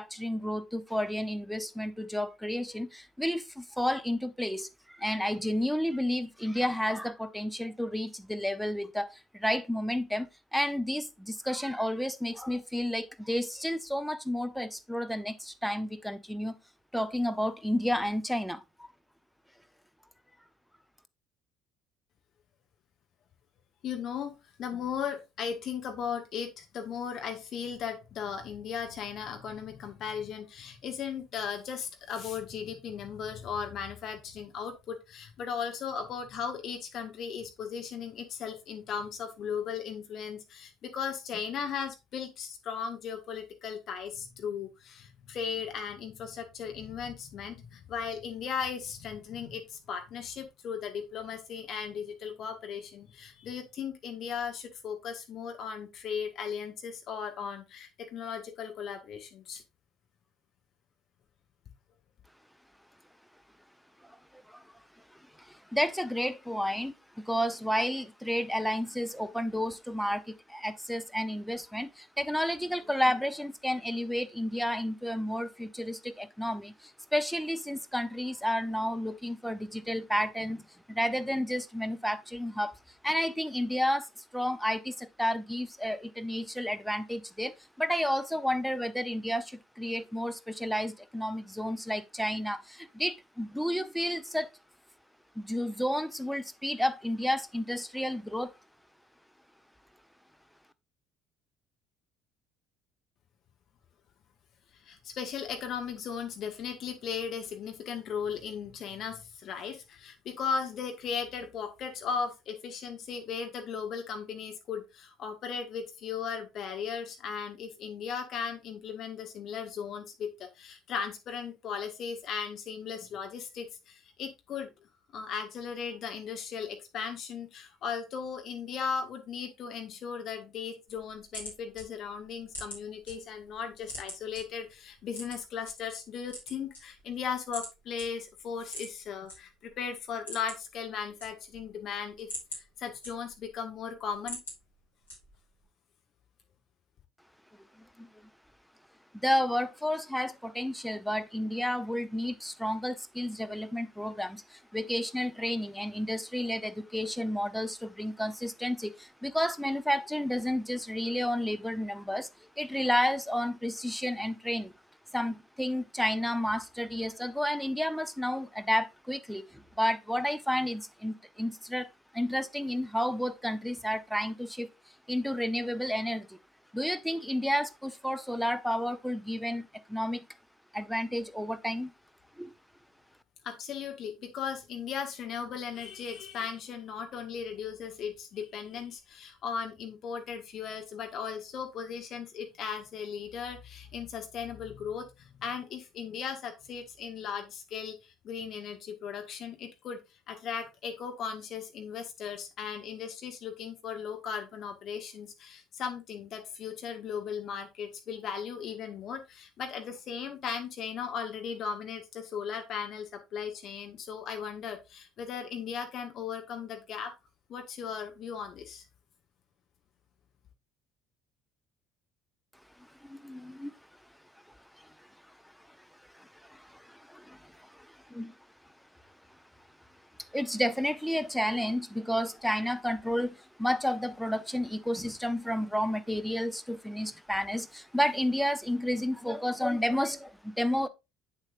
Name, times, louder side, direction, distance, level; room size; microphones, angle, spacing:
voice 1, 0.0-16.6 16.9-18.9 64.0-64.2 64.5-64.6 65.4-82.7 83.0-94.5 95.4-98.5 147.8-148.1 149.1-162.3 162.6-164.7 165.1-174.7 175.1-176.4 176.7-180.2 180.7-181.9 182.4-182.5 223.0-223.8 224.8-225.1 225.7-225.8 226.1-228.3 230.3-240.9, equal, ahead, 0.9 m, -31 dB
voice 2, 23.8-59.6 104.7-124.7 125.1-144.4 183.4-200.0 200.3-217.1 217.5-218.8, left 7 dB, 50° left, 2.0 m, -37 dB
sound 1, 130.9-133.1 133.5-134.4 135.1-135.7 136.2-137.2 137.5-137.7 138.0-138.1 138.6-139.4 139.7-139.8 140.1-140.7 141.0-141.7 142.1-143.5 143.9-144.6 145.1-145.5, left 1 dB, 85° left, 2.9 m, -41 dB
8.2 x 7.4 x 2.6 m
figure-of-eight pair, 55°, 0 cm